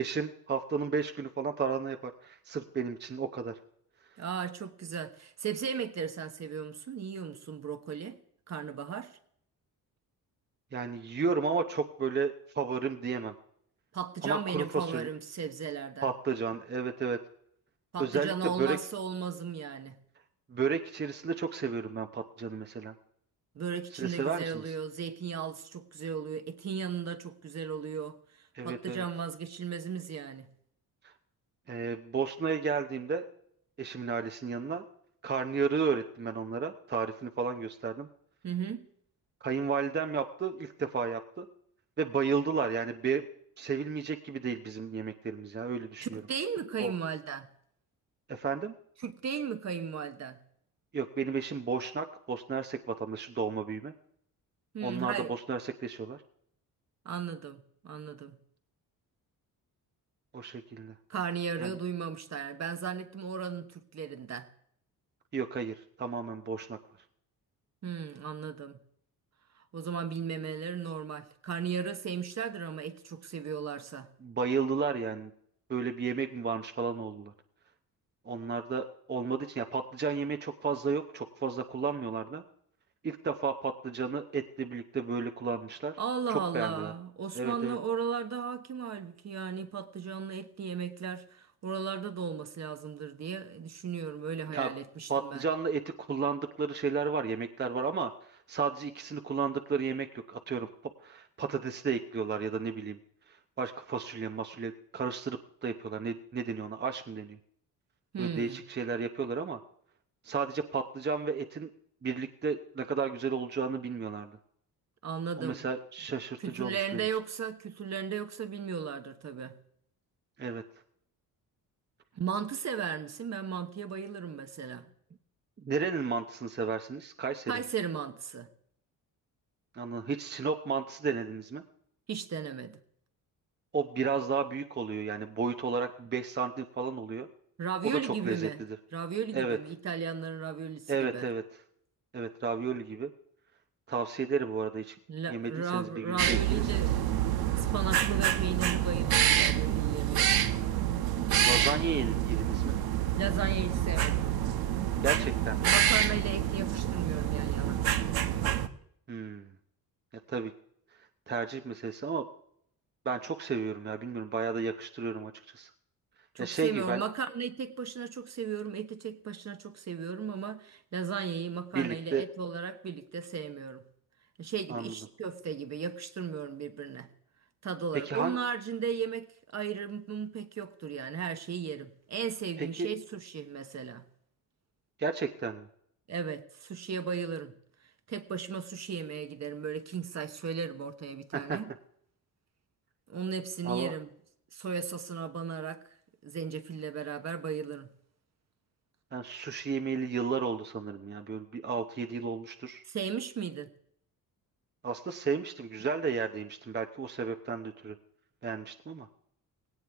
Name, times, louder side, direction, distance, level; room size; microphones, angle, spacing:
voice 1, 0.0-3.5 10.7-13.3 14.2-15.1 16.0-17.2 18.0-18.3 18.6-18.8 20.5-22.9 23.9-24.7 28.5-29.0 31.0-31.1 31.7-33.3 33.8-34.8 35.2-38.1 39.4-41.5 42.0-43.2 43.6-46.2 46.8-46.9 48.3-48.7 50.9-53.9 54.8-56.2 60.3-60.9 61.6-61.7 65.3-66.8 74.2-75.3 75.7-77.3 78.3-82.4 83.0-86.0 86.3-86.9 87.3-87.8 94.5-94.7 95.1-100.7 101.0-103.0 103.3-107.4 108.2-109.6 110.2-111.7 112.0-114.4 115.4-116.8 120.4-120.6 125.6-127.5 129.7-131.6 133.7-137.3 137.8-138.7 139.3-139.6 140.9-141.4 142.1-143.1 143.9-145.0 145.3-146.7 151.4-152.8 155.0-155.7 159.1-159.5 160.3-160.5 161.3-162.3 163.0-165.7 166.4-167.0 171.7-172.2 174.7-174.9 178.0-178.4 182.6-182.9 185.0-185.7 191.3-191.6 193.6-193.9 199.1-202.8 204.8-207.9 208.4-209.1, right 5 dB, 30° right, 0.8 m, -33 dB
voice 2, 4.2-8.2 8.5-9.2 13.9-16.1 17.9-20.0 23.5-28.2 28.6-30.5 38.4-38.9 46.0-47.5 49.0-50.4 54.7-55.3 57.0-58.4 61.1-64.5 67.8-68.8 69.7-74.1 86.0-95.4 108.1-108.6 115.0-115.7 116.4-119.6 122.1-124.8 127.5-128.5 132.1-132.8 137.6-138.6 138.9-141.3 145.1-147.1 147.5-150.4 153.2-154.2 155.5-157.8 166.3-173.8 174.4-177.1 177.6-179.3 179.5-184.1 186.1-187.5 188.1-191.7 193.1-194.1 194.5-195.8 196.2-197.9 202.8-203.7, right 7 dB, 45° right, 1.2 m, -36 dB
sound 1, 146.2-158.7, right 12 dB, 85° right, 1.0 m, -27 dB
18.0 x 17.5 x 3.5 m
cardioid pair, 130°, 36 cm